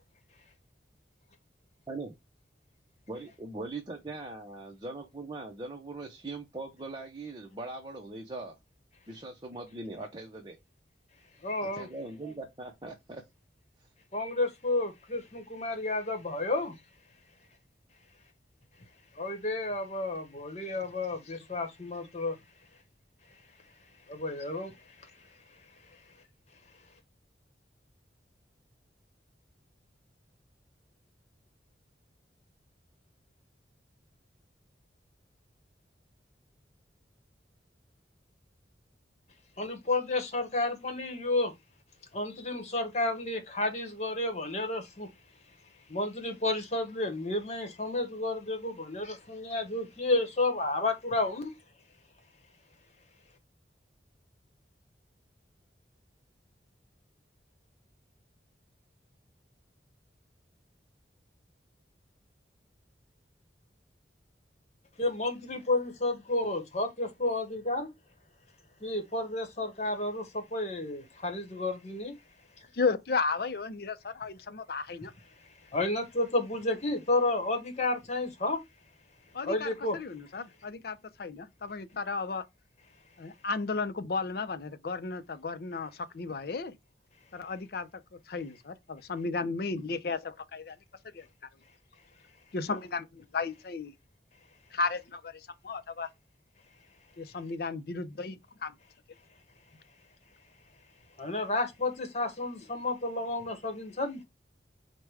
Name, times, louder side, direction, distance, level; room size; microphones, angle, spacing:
voice 1, 3.1-8.6 9.1-10.6 11.6-13.2 13.8-13.9, right 2 dB, 25° right, 0.7 m, -41 dB
voice 2, 11.4-11.9 14.1-16.8 19.2-22.4 24.1-24.7 39.6-41.5 42.1-45.1 45.9-51.5 65.0-67.9 68.8-72.1 75.7-78.6 79.4-80.0 101.2-104.2, left 2 dB, 40° left, 1.1 m, -31 dB
voice 3, 72.7-75.1 79.3-82.4 83.2-86.8 87.3-87.9 88.3-90.8 91.1-91.3 92.5-93.9 94.7-96.1 97.2-98.7, left 4 dB, 60° left, 0.5 m, -34 dB
4.7 x 2.2 x 4.7 m
head